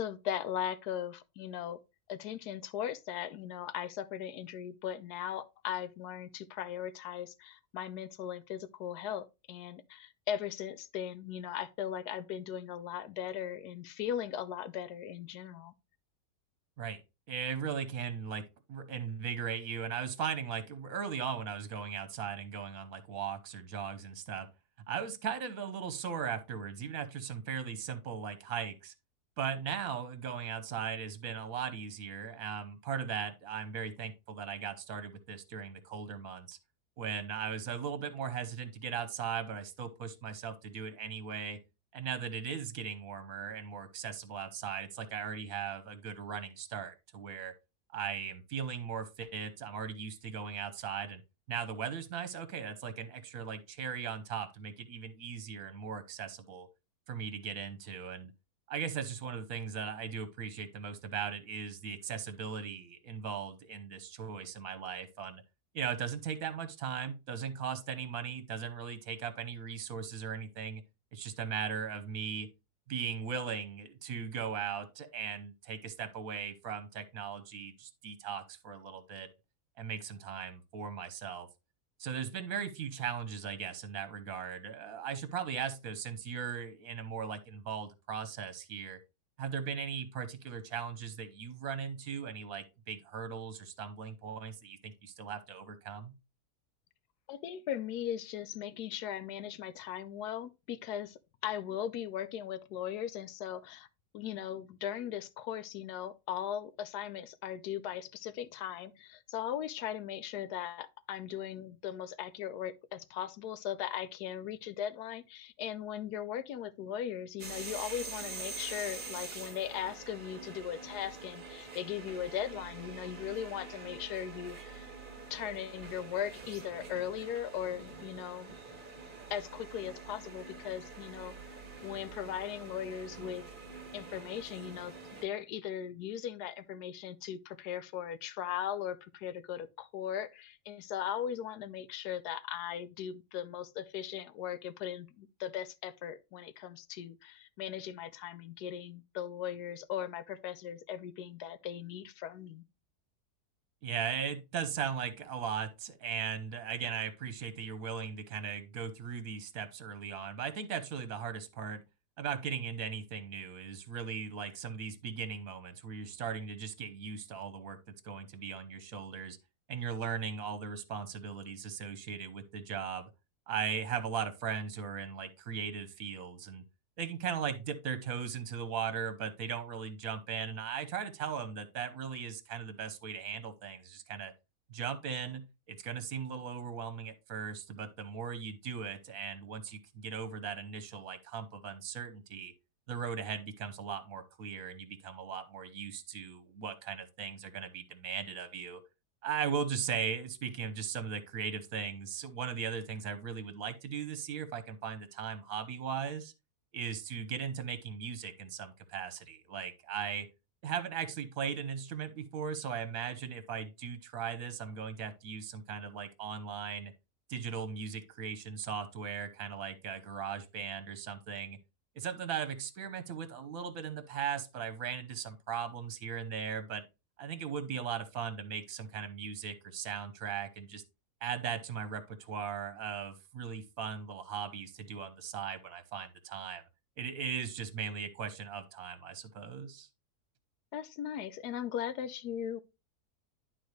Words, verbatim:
of that lack of, you know, attention towards that, you know, I suffered an injury, but now I've learned to prioritize my mental and physical health. And ever since then, you know, I feel like I've been doing a lot better and feeling a lot better in general. Right. It really can like r- invigorate you. And I was finding like early on when I was going outside and going on like walks or jogs and stuff, I was kind of a little sore afterwards, even after some fairly simple like hikes. But now going outside has been a lot easier. Um, part of that, I'm very thankful that I got started with this during the colder months when I was a little bit more hesitant to get outside, but I still pushed myself to do it anyway. And now that it is getting warmer and more accessible outside, it's like I already have a good running start to where I am feeling more fit. I'm already used to going outside and now the weather's nice. Okay, that's like an extra like cherry on top to make it even easier and more accessible for me to get into. And I guess that's just one of the things that I do appreciate the most about it is the accessibility involved in this choice in my life on, you know, it doesn't take that much time, doesn't cost any money, doesn't really take up any resources or anything. It's just a matter of me being willing to go out and take a step away from technology, just detox for a little bit and make some time for myself. So there's been very few challenges, I guess, in that regard. Uh, I should probably ask though, since you're in a more like involved process here, have there been any particular challenges that you've run into? Any like big hurdles or stumbling points that you think you still have to overcome? I think for me, it's just making sure I manage my time well because I will be working with lawyers. And so, you know, during this course, you know, all assignments are due by a specific time. So I always try to make sure that I'm doing the most accurate work as possible so that I can reach a deadline. And when you're working with lawyers, you know, you always want to make sure, like when they ask of you to do a task and they give you a deadline, you know, you really want to make sure you turn in your work either earlier or, you know, as quickly as possible because, you know, when providing lawyers with information, you know, they're either using that information to prepare for a trial or prepare to go to court. And so I always want to make sure that I do the most efficient work and put in the best effort when it comes to managing my time and getting the lawyers or my professors everything that they need from me. Yeah, it does sound like a lot. And again, I appreciate that you're willing to kind of go through these steps early on. But I think that's really the hardest part about getting into anything new is really like some of these beginning moments where you're starting to just get used to all the work that's going to be on your shoulders and you're learning all the responsibilities associated with the job. I have a lot of friends who are in like creative fields and they can kind of like dip their toes into the water, but they don't really jump in. And I try to tell them that that really is kind of the best way to handle things. Just kind of jump in. It's going to seem a little overwhelming at first, but the more you do it, and once you can get over that initial like hump of uncertainty, the road ahead becomes a lot more clear and you become a lot more used to what kind of things are going to be demanded of you. I will just say, speaking of just some of the creative things, one of the other things I really would like to do this year, if I can find the time hobby wise, is to get into making music in some capacity. Like I haven't actually played an instrument before, so I imagine if I do try this, I'm going to have to use some kind of like online digital music creation software, kind of like a GarageBand or something. It's something that I've experimented with a little bit in the past, but I've ran into some problems here and there. But I think it would be a lot of fun to make some kind of music or soundtrack and just add that to my repertoire of really fun little hobbies to do on the side when I find the time. It, it is just mainly a question of time, I suppose. That's nice. And I'm glad that you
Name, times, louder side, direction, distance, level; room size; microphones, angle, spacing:
voice 1, 0.0-1.8 2.1-15.7 97.3-103.9 104.1-124.9 125.3-128.5 129.3-131.5 131.8-133.4 133.9-134.9 135.2-152.6 240.7-242.6, left 10 dB, 80° left, 1.2 m, -38 dB
voice 2, 17.3-24.5 24.9-28.9 29.4-36.6 37.0-41.6 41.9-47.5 47.9-51.2 51.5-56.7 57.1-58.3 58.7-65.4 65.7-70.8 71.1-72.5 72.9-79.3 79.8-81.5 82.0-89.0 89.4-96.2 153.8-161.8 162.2-169.4 169.7-173.1 173.5-176.6 177.0-184.3 184.7-192.5 192.9-198.8 199.2-206.3 206.7-210.3 210.6-216.9 217.3-221.6 221.9-226.8 227.2-230.8 231.2-236.6 237.0-239.9, right 7 dB, 65° right, 1.3 m, -38 dB
sound 1, 117.4-135.3, right 4 dB, 35° right, 1.3 m, -46 dB
11.0 x 3.9 x 3.2 m
omnidirectional pair, 1.7 m